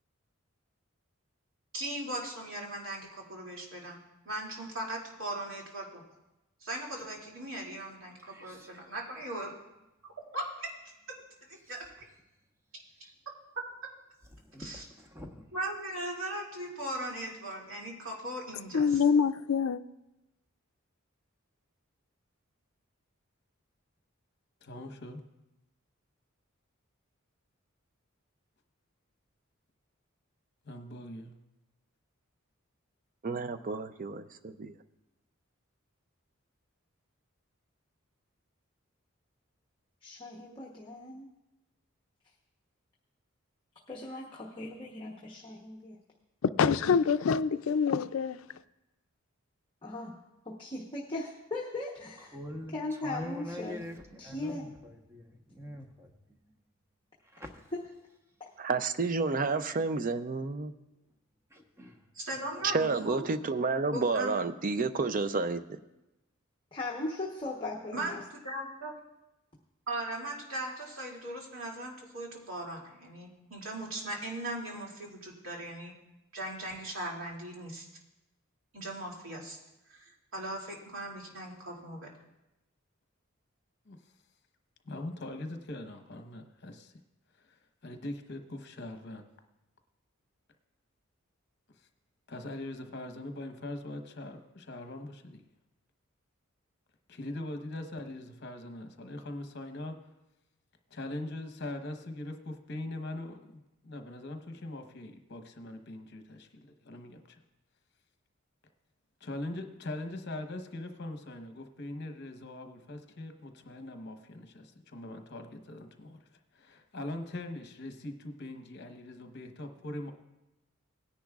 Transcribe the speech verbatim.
کی این باکس رو میاره من دنگ کاپو رو بهش بدم؟ من چون فقط باران ادوارد رو ساینا خدا وکیلی میاری من دنگ کاپو رو بهش بدم نکنه یه من به نظرم توی باران ادوارد یعنی کاپو اینجاست. تمام شد. من باگه نه باگه وایسا بیا شاهین باگه. بذار من کاپویی رو بگیرم تا شاهین بیاد. عشقم دو تا دیگه مونده. آها خب کی بگه کم تموم شد. کیه؟ هستی جون حرف نمیزنی؟ چرا گفتی تو من و باران دیگه کجا زایده؟ تموم شد صحبت من تو ده تا آره من تو ده تا ساید درست به نظرم تو خود تو بارانه. یعنی اینجا مطمئنم یه مافیا وجود داره، یعنی جنگ جنگ شهروندی نیست، اینجا مافیاست. حالا فکر میکنم یکی دنگ کاپومو بدم. من اون تارگتت کردم خانم هستی ولی دک بهت گفت شهروند. پس علیرضا فرزانه با این فرض باید شهر... شهروند باشه دیگه. کلید بازی دست علیرضا فرزانه است. حالا این خانم ساینا چالش سردست رو گرفت گفت بین من و نه به نظرم تو که مافیایی باکس منو به اینجوری تشکیل دادی. حالا میگم چه چالش چالش سردست گرفت خانم ساینا گفت بین رضا و ابوالفضل که مطمئنم مافیا نشسته چون به من تارگت زدن تو معارفه. الان ترنش رسید تو بنجی علیرضا بهتا پر ما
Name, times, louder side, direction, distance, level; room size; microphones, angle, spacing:
voice 1, 1.7-4.0 4.2-6.0 6.6-9.5 10.0-10.7 11.1-11.2 11.7-11.8 14.6-14.8 15.5-19.0 62.1-63.3 63.9-64.4 67.9-68.9 69.9-75.9 76.3-77.9 78.7-79.6 79.9-82.1, right 1 dB, 75° right, 2.5 m, -38 dB
voice 2, 8.2-8.8 14.3-15.5 52.3-56.6 57.2-57.7 61.5-62.8, left 1 dB, 15° right, 1.0 m, -45 dB
voice 3, 18.7-19.8 46.4-48.4, left 6 dB, 75° left, 0.4 m, -25 dB
voice 4, 24.6-25.3 30.6-31.3 83.9-84.0 84.8-86.9 87.8-89.2 92.3-95.4 97.1-100.0 100.9-107.4 109.2-116.2 116.5-120.1, left 1 dB, 55° left, 1.0 m, -41 dB
voice 5, 33.2-34.7 58.6-60.7 62.7-65.8, right 4 dB, 40° right, 0.5 m, -30 dB
voice 6, 40.0-41.3 43.9-46.0 49.8-50.1 50.6-52.4 52.7-53.8 54.2-54.7 57.7-57.8 58.4-58.5 66.7-68.2, left 2 dB, 25° left, 0.9 m, -38 dB
19.0 x 10.0 x 2.4 m
head